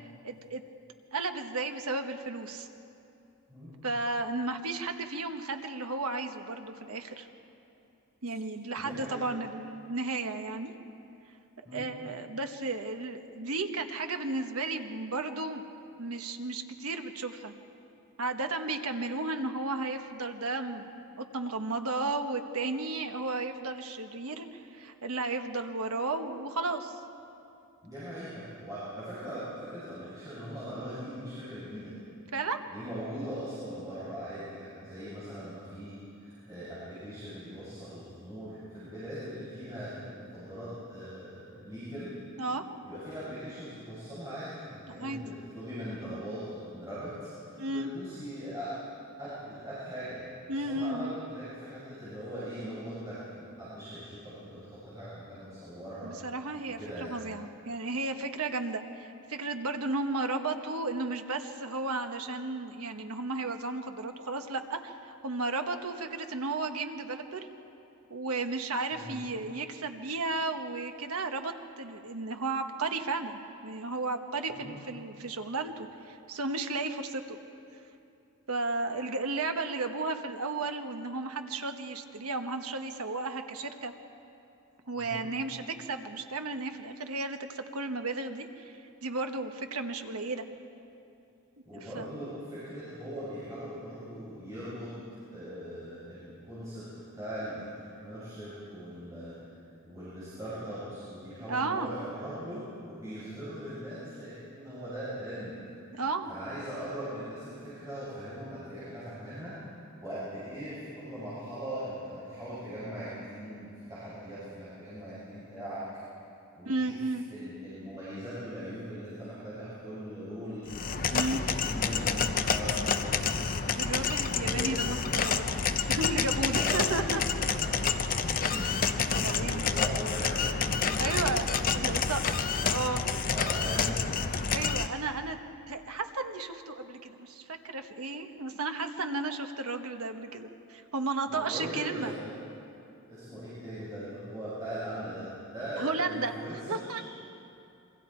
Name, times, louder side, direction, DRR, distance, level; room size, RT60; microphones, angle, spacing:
voice 1, 0.2-0.6 1.1-2.7 3.8-7.3 8.2-10.7 11.7-15.6 16.0-17.5 18.2-27.0 32.3-32.6 42.4-42.6 44.9-45.2 47.6-47.9 50.5-51.1 56.0-67.5 68.1-77.4 78.5-83.9 84.9-88.7 89.0-90.4 91.7-92.2 101.5-101.9 105.9-106.3 116.6-117.2 121.1-121.4 123.7-125.5 125.9-127.2 129.2-129.7 131.0-131.4 131.7-133.1 134.5-135.4 135.7-142.1 145.8-146.3 146.7-147.0, right 3 dB, 75° right, 6 dB, 1.3 m, -34 dB
voice 2, 8.8-9.2 11.6-11.9 27.8-31.9 32.7-42.1 42.8-48.7 49.2-50.2 50.5-56.2 56.8-57.1 68.9-69.3 74.5-74.8 84.9-85.3 91.7-94.9 95.3-96.8 97.1-99.3 99.8-105.5 106.3-109.5 110.0-115.8 116.6-117.0 117.3-120.7 121.2-123.4 124.2-125.0 126.5-126.9 127.5-128.0 128.4-128.7 129.3-131.8 133.3-134.4 141.3-142.5 143.1-147.1, equal, 15° right, -13 dB, 7.1 m, -40 dB
sound 1, 120.7-134.9, left 5 dB, 40° left, 0.8 m, -29 dB
27.0 x 23.5 x 4.5 m, 2.7 s
head